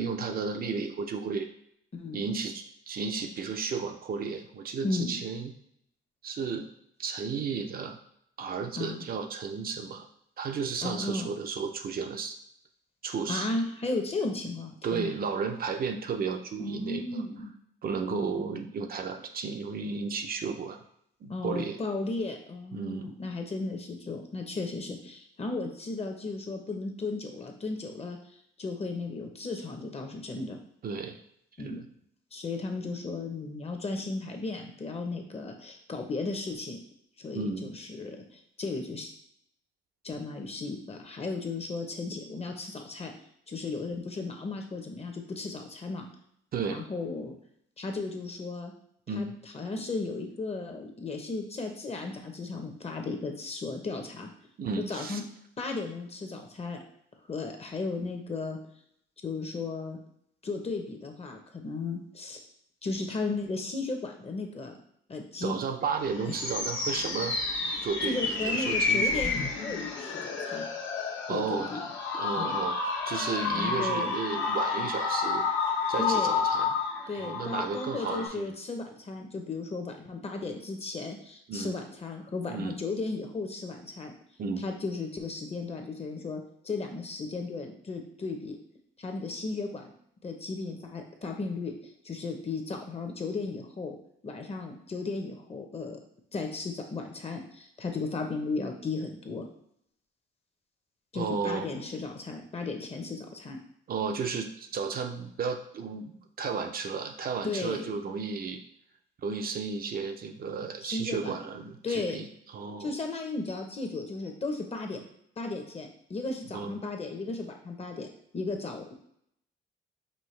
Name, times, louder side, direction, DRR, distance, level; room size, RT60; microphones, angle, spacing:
voice 1, 0.0-1.5 2.1-5.5 6.2-6.7 7.0-8.0 8.4-10.1 10.4-12.4 13.0-13.5 14.8-17.2 17.8-20.8 21.2-21.8 22.7-23.1 30.8-31.2 31.6-31.9 37.3-37.7 46.5-46.8 49.1-49.4 54.6-55.2 65.4-67.4 67.8-69.3 71.3-71.9 72.1-72.8 73.1-75.4 75.9-76.7 77.1-78.5 81.5-81.7 82.5-82.8 84.4-84.6 101.1-101.7 103.9-108.6 109.2-113.0 116.5-116.8, right 5 dB, 50° right, 5 dB, 0.5 m, -33 dB
voice 2, 4.8-5.2 8.8-9.0 10.8-11.3 13.3-15.2 16.6-17.5 18.1-18.5 21.3-28.2 28.6-30.6 31.6-31.8 32.3-36.8 37.2-39.1 40.0-43.1 43.5-46.1 46.7-47.3 47.8-48.7 49.1-49.3 49.5-54.3 54.8-55.2 55.6-56.8 57.3-58.6 59.2-60.0 60.4-62.4 62.8-64.8 65.1-65.6 68.1-70.7 71.3-71.8 72.4-72.6 73.5-74.1 76.0-76.4 77.1-84.1 84.6-88.6 89.0-89.8 90.2-94.0 94.2-96.0 96.3-99.5 101.1-103.6 107.4-107.9 110.8-111.4 111.8-112.2 112.8-115.0 115.4-118.1 118.3-118.9, left 3 dB, 30° left, 4 dB, 0.8 m, -35 dB
sound 1, 65.9-78.3, left 4 dB, 75° left, 1.1 m, -30 dB
5.4 x 2.5 x 3.2 m, 0.70 s
cardioid pair, 90°, 20 cm